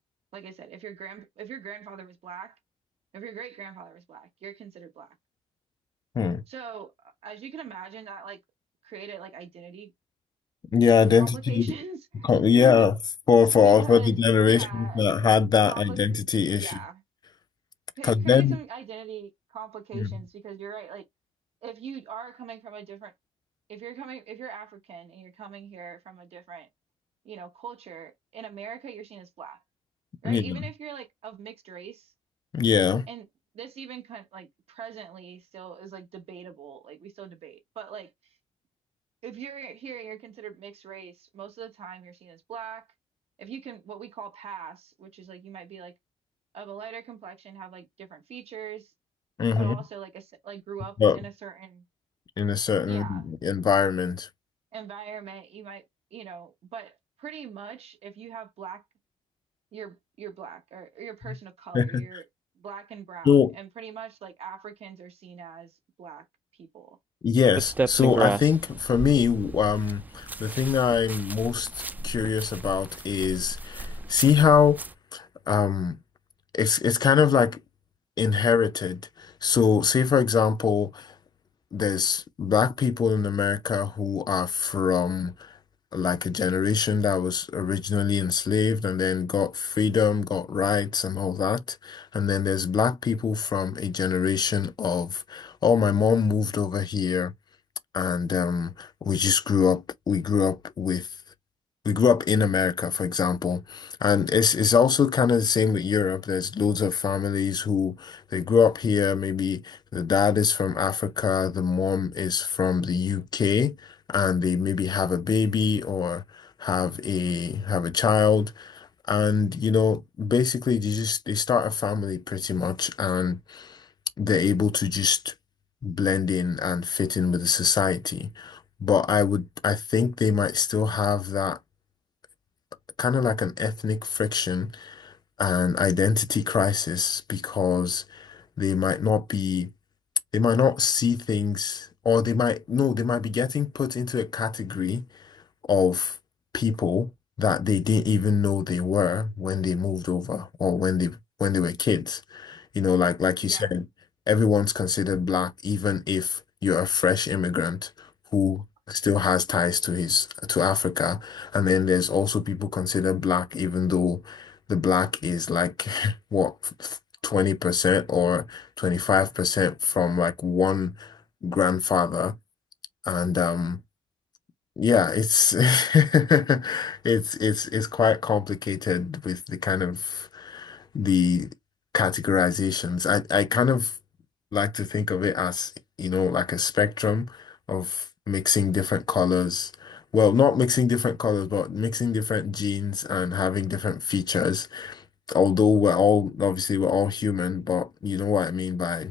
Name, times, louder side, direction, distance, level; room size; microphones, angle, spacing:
voice 1, 0.3-2.6 3.1-5.1 6.5-8.4 8.8-9.9 11.2-12.9 13.6-14.2 14.5-15.1 15.6-16.0 16.6-17.0 18.0-21.0 21.6-23.1 23.7-26.7 27.2-29.6 30.2-32.1 33.1-33.2 33.5-38.4 39.2-42.9 43.4-45.9 46.5-48.9 49.5-51.8 52.9-53.2 54.7-55.8 56.1-58.8 59.7-62.2 62.6-66.3 66.5-67.0 153.4-153.7, right 7 dB, 65° right, 1.0 m, -41 dB
voice 2, 10.7-11.7 12.3-13.0 13.3-16.8 18.0-18.6 19.9-20.1 30.2-30.6 32.5-33.1 49.4-49.8 51.0-51.2 52.4-54.3 61.3-61.4 61.7-62.0 63.2-63.5 67.2-74.8 75.1-76.0 76.5-77.6 78.2-81.1 81.7-85.5 85.9-97.3 97.9-101.1 101.8-123.8 124.2-125.3 125.8-131.6 133.0-135.1 135.4-139.7 140.3-145.0 145.7-146.2 146.5-147.1 147.4-153.8 154.3-167.0 167.2-171.2 171.4-172.3 173.0-173.8 174.8-181.5 181.9-183.9 184.5-185.7 186.0-195.0 195.3-199.1, left 6 dB, 40° left, 0.6 m, -24 dB
sound 1, 67.6-74.9, right 2 dB, 15° right, 0.4 m, -32 dB
5.1 x 2.1 x 3.2 m
cardioid pair, 115°, 11 cm